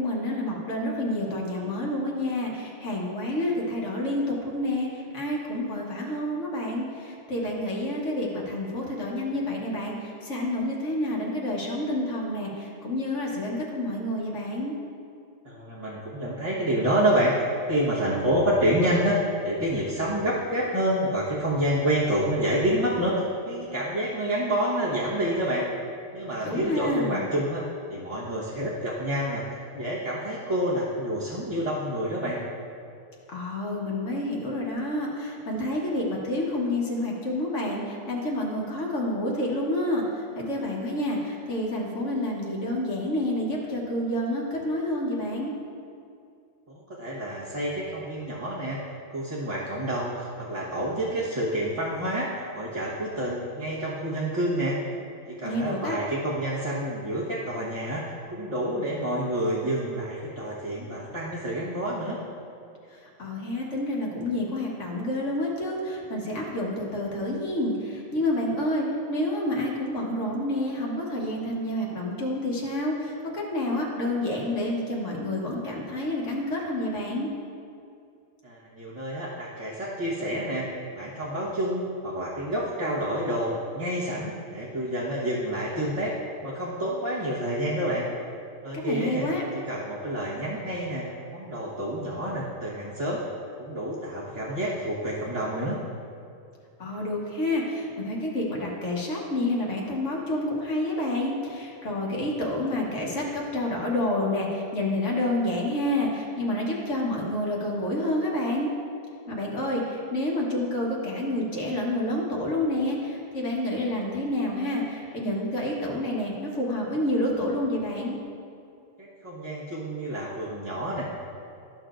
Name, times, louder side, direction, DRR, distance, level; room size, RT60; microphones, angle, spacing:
voice 1, 0.0-14.7 26.4-27.2 33.3-45.5 55.4-56.0 62.9-77.3 88.8-89.4 96.8-108.7 109.3-118.2, left 1 dB, 70° left, -3 dB, 1.6 m, -29 dB
voice 2, 15.4-17.3 17.7-19.2 19.4-25.6 26.1-27.6 27.9-32.4 46.7-48.8 49.1-54.7 55.3-58.0 58.3-62.2 78.4-80.6 80.9-86.1 86.4-88.1 88.6-89.3 89.7-93.2 93.6-95.8 119.0-121.1, right 1 dB, 25° right, -10 dB, 1.2 m, -28 dB
13.0 x 6.4 x 2.5 m, 2.5 s
omnidirectional pair, 1.3 m